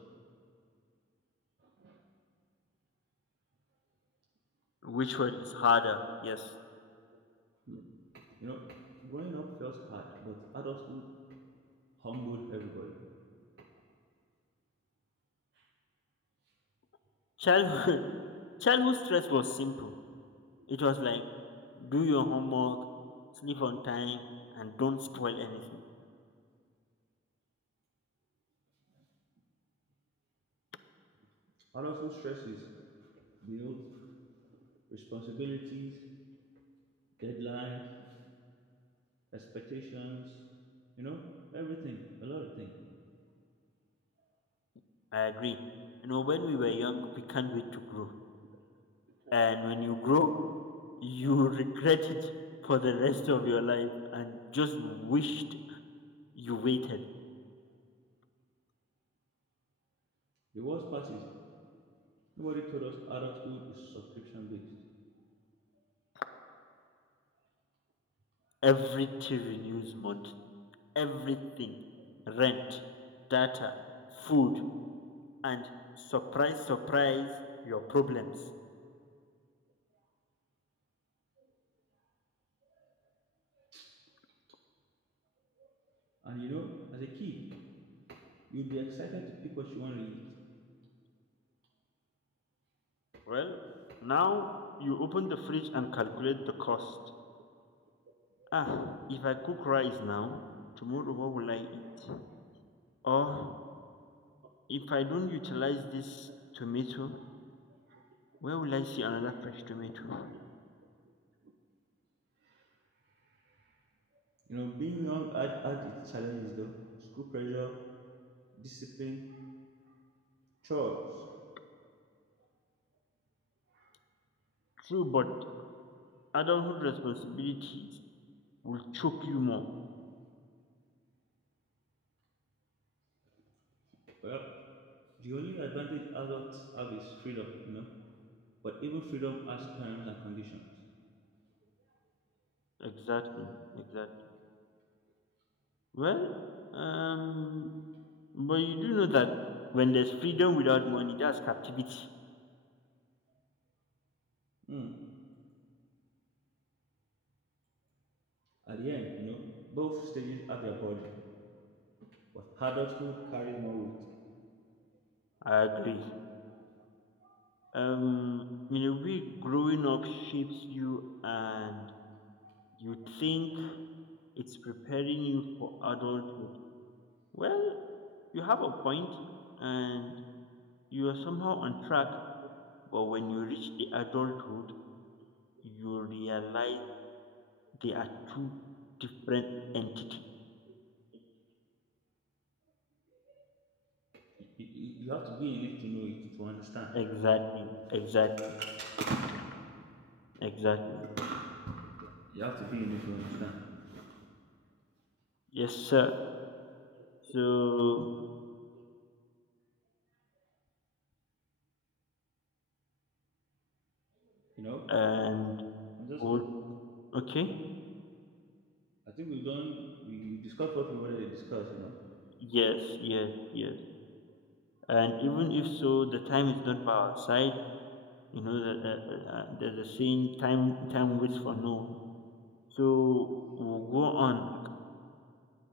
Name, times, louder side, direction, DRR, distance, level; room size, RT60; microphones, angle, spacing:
voice 1, 1.6-2.0 7.7-7.8 8.1-11.1 12.0-12.9 13.6-13.7 15.6-15.7 31.7-32.7 33.4-33.8 34.9-36.0 37.2-38.1 39.3-40.4 41.0-42.7 48.0-48.1 49.3-49.4 51.2-51.4 60.5-61.2 62.4-64.6 72.0-72.1 82.8-82.9 83.7-83.9 85.6-85.7 86.2-87.6 88.1-88.2 88.5-90.2 93.9-94.0 98.4-98.5 100.9-101.0 101.8-102.1 106.3-106.4 107.1-107.4 107.9-108.0 109.2-109.4 109.8-109.9 110.2-110.4 112.5-112.6 114.5-117.7 118.6-119.5 120.6-121.3 123.7-123.9 126.3-126.4 134.2-134.5 135.2-137.9 138.6-140.8 147.9-148.0 150.3-150.4 154.7-154.9 158.7-161.1 162.0-164.0 166.5-166.6 167.2-167.3 167.6-167.8 170.8-170.9 171.6-172.2 172.4-172.5 182.4-182.5 193.3-193.4 194.4-196.9 197.9-198.2 198.8-199.4 201.2-204.2 207.0-207.1 214.6-214.9 216.0-216.4 219.2-222.0, right 3 dB, 60° right, 1 dB, 0.6 m, -40 dB
voice 2, 4.8-6.5 17.4-18.0 18.6-19.9 20.7-21.2 21.8-22.8 23.4-24.2 24.5-25.6 45.1-45.6 46.0-47.0 47.3-48.1 49.3-50.3 51.0-52.3 52.6-55.4 55.7-55.8 56.4-57.0 68.6-70.2 71.0-71.7 72.3-72.8 73.3-73.7 74.2-74.6 75.4-75.7 76.1-77.3 77.6-78.3 93.3-93.6 94.0-94.5 94.8-96.9 98.5-100.4 100.8-102.2 103.0-103.6 104.7-106.3 106.5-107.2 108.4-110.4 124.9-125.3 126.3-127.9 128.6-129.7 142.8-144.1 145.9-146.3 146.7-147.7 148.3-149.3 149.7-152.1 165.4-166.1 167.7-168.4 168.7-171.9 172.8-173.8 174.6-176.5 177.4-177.7 178.3-179.1 179.6-180.1 180.9-182.1 182.9-184.6 185.6-186.8 187.8-188.5 189.0-189.5 189.7-190.2 196.9-198.3 200.4-201.0 205.5-206.1 207.3-208.1 214.9-215.5 216.2-216.4 217.1-217.6 222.4-223.8 224.9-227.5 228.3-231.9 232.7-233.3 233.6-234.7, left 4 dB, 90° left, 11 dB, 0.5 m, -31 dB
9.5 x 8.9 x 5.0 m, 2.2 s
head